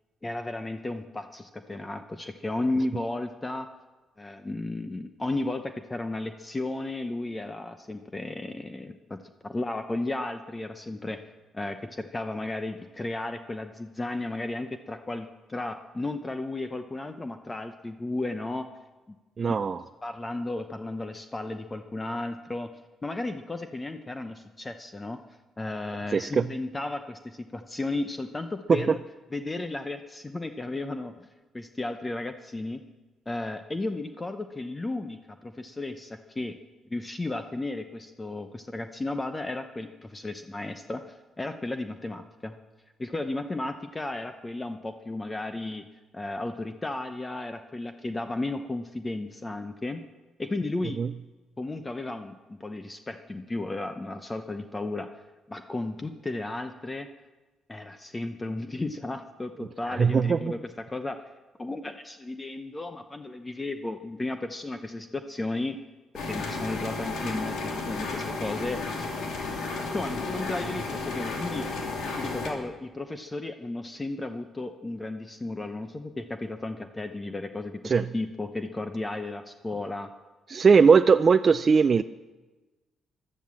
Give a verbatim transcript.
era veramente un pazzo scatenato, cioè che ogni volta, ehm, ogni volta che c'era una lezione, lui era sempre, parlava con gli altri, era sempre eh, che cercava magari di creare quella zizzania, magari anche tra, qual- tra- non tra lui e qualcun altro, ma tra altri due, no? No, Parlando, parlando alle spalle di qualcun altro, ma magari di cose che neanche erano successe, no? Eh, si pazzesco. inventava queste situazioni soltanto per vedere la reazione che avevano questi altri ragazzini. Eh, e io mi ricordo che l'unica professoressa che riusciva a tenere questo, questo ragazzino a bada era quella, professoressa maestra, era quella di matematica. E quella di matematica era quella un po' più magari eh, autoritaria, era quella che dava meno confidenza anche. E quindi lui Mhm. comunque aveva un, un po' di rispetto in più, aveva una sorta di paura, ma con tutte le altre era sempre un disastro totale. Io mi ricordo questa cosa comunque adesso ridendo, ma quando le vivevo in prima persona queste situazioni, perché mi ci sono ritrovato anche in molte di queste cose, insomma, non non te la io ricordo bene. Quindi dico, cavolo, i professori hanno sempre avuto un grandissimo ruolo. Non so se ti è capitato anche a te di vivere cose di questo Sì. tipo, che ricordi hai della scuola. Sì, molto, molto simili.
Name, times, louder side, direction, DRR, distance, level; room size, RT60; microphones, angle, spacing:
voice 1, 0.2-3.7 4.2-11.2 11.5-18.7 20.0-22.7 23.0-25.2 25.6-29.0 29.3-31.3 31.5-32.8 33.3-36.5 36.9-42.6 43.0-45.8 46.1-50.0 50.4-51.0 51.6-55.2 55.5-57.1 57.7-61.2 61.6-65.8 66.3-69.1 69.9-71.7 72.2-80.1, left 2 dB, 20° left, 8 dB, 0.8 m, -34 dB
voice 2, 19.4-19.8 26.1-26.4 28.7-28.8 51.0-51.1 60.0-60.5 77.8-78.1 80.5-82.0, right 5 dB, 40° right, 10 dB, 0.4 m, -20 dB
sound 1, 66.1-72.5, left 3 dB, 75° left, 3.1 m, -33 dB
13.5 x 12.5 x 7.4 m, 1.2 s
cardioid pair, 90°, 0 cm